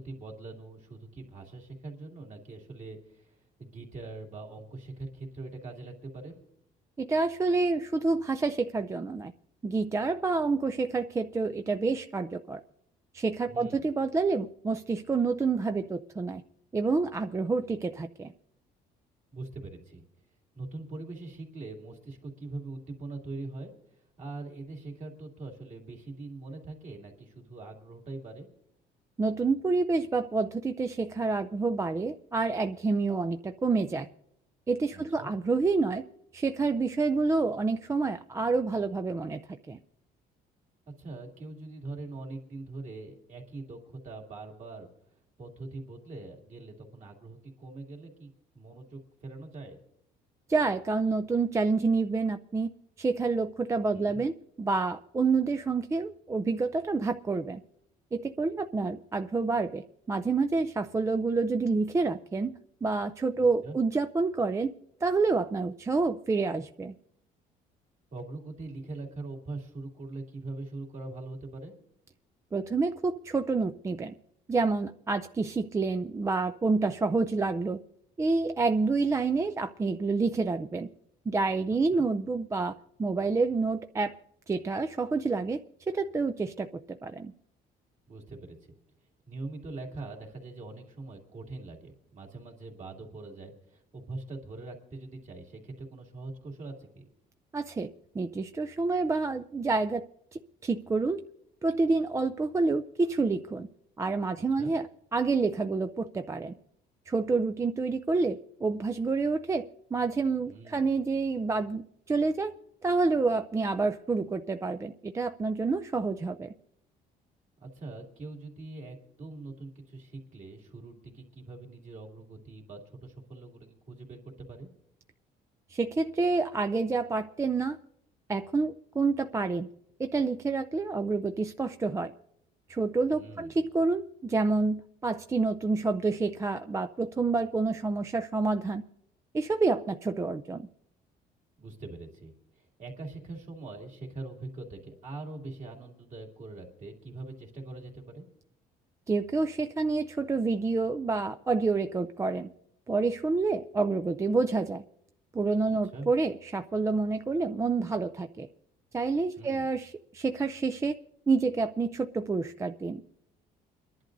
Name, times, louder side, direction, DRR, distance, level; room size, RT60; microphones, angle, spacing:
voice 1, 0.0-6.3 13.5-13.9 19.3-20.0 20.5-28.5 34.9-35.3 41.0-44.9 45.4-49.8 53.9-54.2 63.4-63.8 68.1-71.7 81.7-82.0 88.1-88.6 89.3-97.1 104.3-104.7 110.5-110.9 117.6-124.7 133.1-133.6 141.6-148.3 155.7-156.1 159.4-159.7, right 2 dB, 45° right, 2 dB, 2.7 m, -43 dB
voice 2, 7.0-9.3 9.6-12.6 13.1-16.4 16.7-18.3 29.2-34.1 34.7-36.0 36.3-39.4 39.7-39.8 50.5-52.7 53.0-57.6 58.1-62.5 62.8-64.7 65.0-66.9 72.5-74.1 74.5-77.8 78.2-80.9 81.3-84.2 84.5-85.6 85.9-87.3 97.5-97.9 98.1-100.0 100.3-101.2 101.6-103.7 104.0-106.5 107.1-109.7 109.9-112.5 112.8-116.5 125.7-127.8 128.3-129.7 130.0-132.1 132.7-138.8 139.3-140.7 149.1-152.5 152.9-154.8 155.3-158.5 158.9-160.9 161.3-163.0, right 3 dB, 20° right, 9 dB, 0.4 m, -28 dB
29.5 x 11.0 x 2.6 m, 0.74 s
cardioid pair, 110°, 17 cm